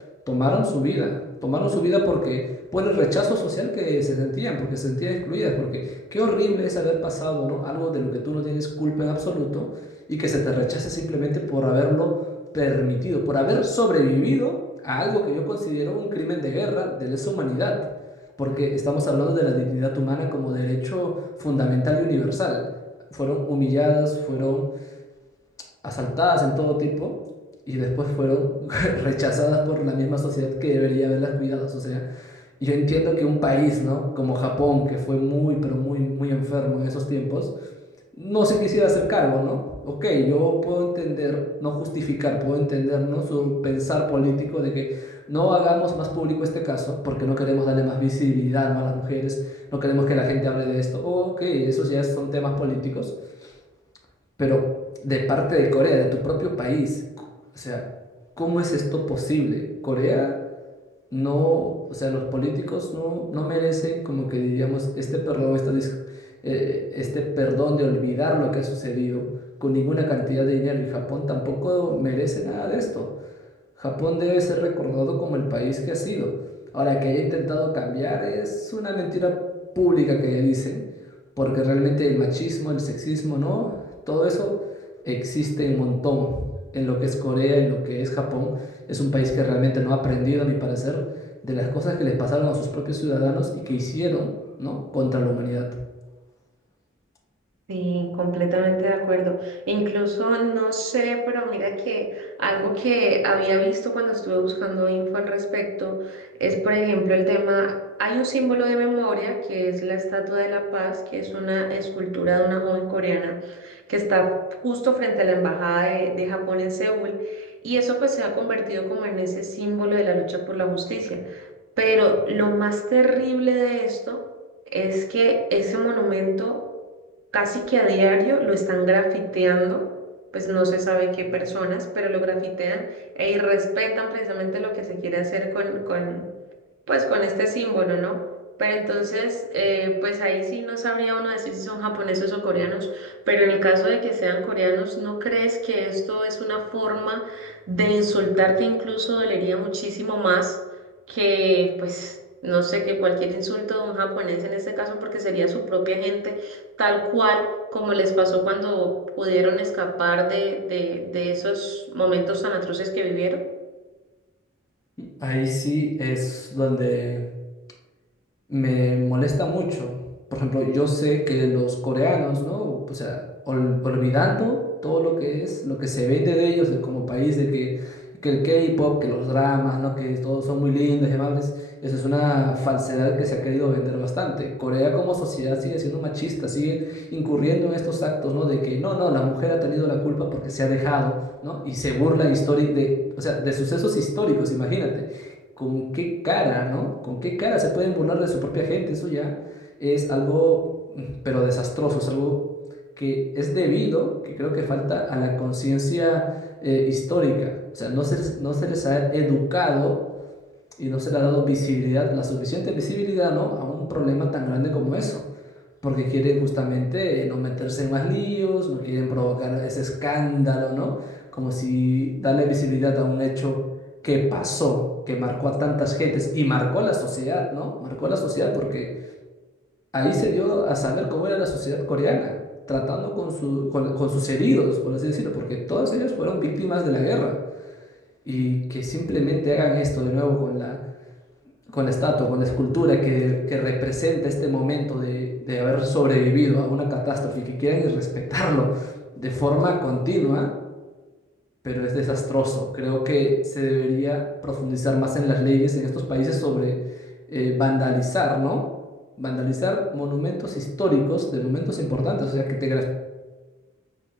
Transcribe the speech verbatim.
tomaron su vida, tomaron su vida porque por el rechazo social que se sentían, porque se sentían excluidas, porque qué horrible es haber pasado, ¿no?, algo de lo que tú no tienes culpa en absoluto y que se te rechace simplemente por haberlo permitido, por haber sobrevivido a algo que yo considero un crimen de guerra de lesa humanidad, porque estamos hablando de la dignidad humana como derecho fundamental y universal. Fueron humilladas, fueron asaltadas en todo tipo, y después fueron rechazadas por la misma sociedad que debería haberlas cuidado. O sea, yo entiendo que un país, ¿no?, como Japón, que fue muy, pero muy, muy enfermo en esos tiempos, no se quisiera hacer cargo, ¿no? Ok, yo puedo entender, no justificar, puedo entender, ¿no?, su pensar político de que no hagamos más público este caso porque no queremos darle más visibilidad, ¿no?, a las mujeres, no queremos que la gente hable de esto. Oh, ok, esos ya son temas políticos, pero de parte de Corea, de tu propio país, o sea, ¿cómo es esto posible? Corea no, o sea, los políticos no, no merecen, como que diríamos, este perdón, esta, eh, este perdón de olvidar lo que ha sucedido con ninguna cantidad de dinero, y Japón tampoco merece nada de esto. Japón debe ser recordado como el país que ha sido. Ahora, que haya intentado cambiar es una mentira pública que dicen, porque realmente el machismo, el sexismo, ¿no?, todo eso existe un montón en lo que es Corea, en lo que es Japón. Es un país que realmente no ha aprendido, a mi parecer, de las cosas que les pasaron a sus propios ciudadanos y que hicieron, ¿no?, contra la humanidad. Sí, completamente de acuerdo. Incluso no sé, pero mira que algo que había visto cuando estuve buscando info al respecto es, por ejemplo, el tema, hay un símbolo de memoria que es la Estatua de la Paz, que es una escultura de una joven coreana que está justo frente a la embajada de, de Japón en Seúl, y eso pues se ha convertido como en ese símbolo de la lucha por la justicia. Pero lo más terrible de esto es que ese monumento casi que a diario lo están grafiteando, pues no se sabe qué personas, pero lo grafitean e irrespetan precisamente lo que se quiere hacer con, con, pues con este símbolo, ¿no? Pero entonces, eh, pues ahí sí no sabría uno decir si son japoneses o coreanos, pero en el caso de que sean coreanos, ¿no crees que esto es una forma de insultar que incluso dolería muchísimo más que, pues, no sé, que cualquier insulto de un japonés en este caso, porque sería su propia gente, tal cual como les pasó cuando pudieron escapar de, de, de esos momentos tan atroces que vivieron? Ahí sí es donde me molesta mucho. Por ejemplo, yo sé que los coreanos, ¿no?, o sea, ol- olvidando todo lo que es, lo que se vende de ellos como país, de que, que el K-pop, que los dramas, ¿no?, que todos son muy lindos y amables. Eso es una falsedad que se ha querido vender bastante. Corea como sociedad sigue siendo machista, sigue incurriendo en estos actos, ¿no?, de que no, no, la mujer ha tenido la culpa porque se ha dejado, ¿no?, y se burla histori- de, o sea, de sucesos históricos. Imagínate, ¿con qué cara, ¿no? ¿Con qué cara se pueden burlar de su propia gente? Eso ya es algo, pero desastroso, es algo que es debido, que creo que falta a la conciencia eh, histórica. O sea, no se, no se les ha educado y no se le ha dado visibilidad, la suficiente visibilidad, ¿no?, a un problema tan grande como eso, porque quieren justamente no meterse en más líos, no quieren provocar ese escándalo, ¿no?, como si darle visibilidad a un hecho que pasó, que marcó a tantas gentes y marcó a la sociedad, ¿no?, marcó a la sociedad, porque ahí se dio a saber cómo era la sociedad coreana, tratando con, su, con, con sus heridos, por así decirlo, porque todos ellos fueron víctimas de la guerra. Y que simplemente hagan esto de nuevo con la, con la estatua, con la escultura que, que representa este momento de, de haber sobrevivido a una catástrofe, y que quieran respetarlo de forma continua, pero es desastroso. Creo que se debería profundizar más en las leyes en estos países sobre eh, vandalizar, ¿no? Vandalizar monumentos históricos de momentos importantes, o sea, que te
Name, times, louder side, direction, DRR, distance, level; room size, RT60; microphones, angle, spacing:
voice 1, 0.3-2.4 2.7-9.7 10.1-12.3 12.5-14.6 14.8-17.8 18.4-22.6 23.1-24.7 25.8-27.1 27.7-37.5 38.2-53.1 54.4-54.7 55.0-57.0 57.5-57.8 58.4-60.4 61.1-69.3 69.6-73.1 73.8-76.3 76.7-79.4 79.8-80.8 81.4-83.7 84.1-84.5 85.0-86.4 86.7-91.1 91.4-94.3 94.6-95.7 165.0-167.3 168.5-170.0 170.3-173.2 173.5-191.2 191.4-195.3 195.6-199.3 199.8-200.6 200.9-202.4 203.0-210.0 210.8-215.2 215.8-223.6 224.0-228.9 229.9-232.4 232.7-237.4 238.3-240.8 241.7-250.5 251.6-256.8 257.3-258.6 259.2-262.8, left 1 dB, 15° left, 0 dB, 0.5 m, -23 dB
voice 2, 97.7-107.7 108.0-121.4 121.8-124.2 124.7-126.6 127.3-129.9 130.3-132.9 133.2-136.2 136.9-138.2 138.6-150.6 151.1-152.2 152.4-163.4, right 1 dB, 90° right, 3 dB, 0.6 m, -23 dB
6.3 x 2.4 x 2.3 m, 1.2 s
head